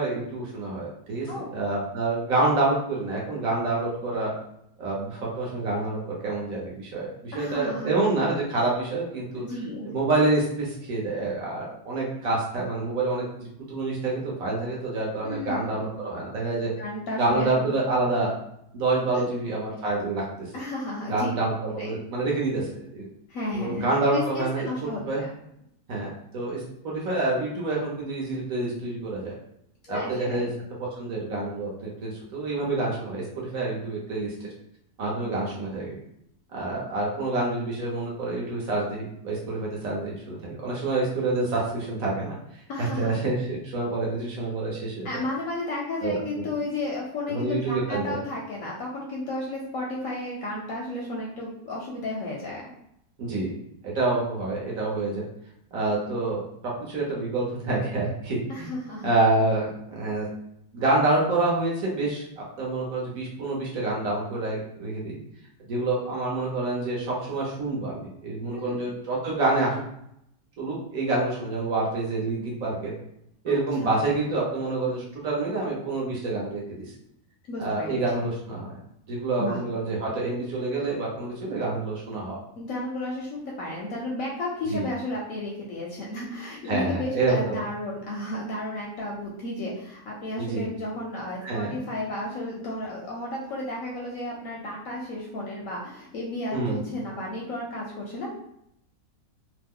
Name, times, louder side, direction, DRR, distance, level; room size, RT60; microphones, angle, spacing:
voice 1, 0.0-4.3 4.8-9.4 9.8-13.2 13.7-16.7 17.2-18.3 18.7-20.5 21.0-23.1 23.5-24.7 25.1-25.2 25.9-29.3 29.9-30.5 31.0-34.5 35.0-36.0 36.5-42.3 42.8-45.1 46.0-46.5 47.3-48.2 53.2-53.5 53.8-55.2 55.7-56.4 56.9-58.7 59.0-60.3 60.7-65.2 65.6-69.8 70.6-72.9 73.4-76.8 77.6-78.7 79.1-82.4 84.7-84.9 86.6-87.6 90.4-90.7 91.4-91.8 96.5-96.9, right 2 dB, 60° right, -4 dB, 1.1 m, -27 dB
voice 2, 7.3-7.9 9.4-9.9 15.2-16.1 16.6-17.5 19.1-19.3 20.5-21.3 21.8-21.9 23.3-25.3 29.9-30.5 42.7-43.1 45.0-52.7 58.5-59.1 68.5-68.9 73.5-74.0 77.5-78.0 79.4-79.6 82.6-98.3, left 2 dB, 70° left, -3 dB, 0.8 m, -33 dB
2.9 x 2.1 x 3.6 m, 0.76 s
omnidirectional pair, 1.8 m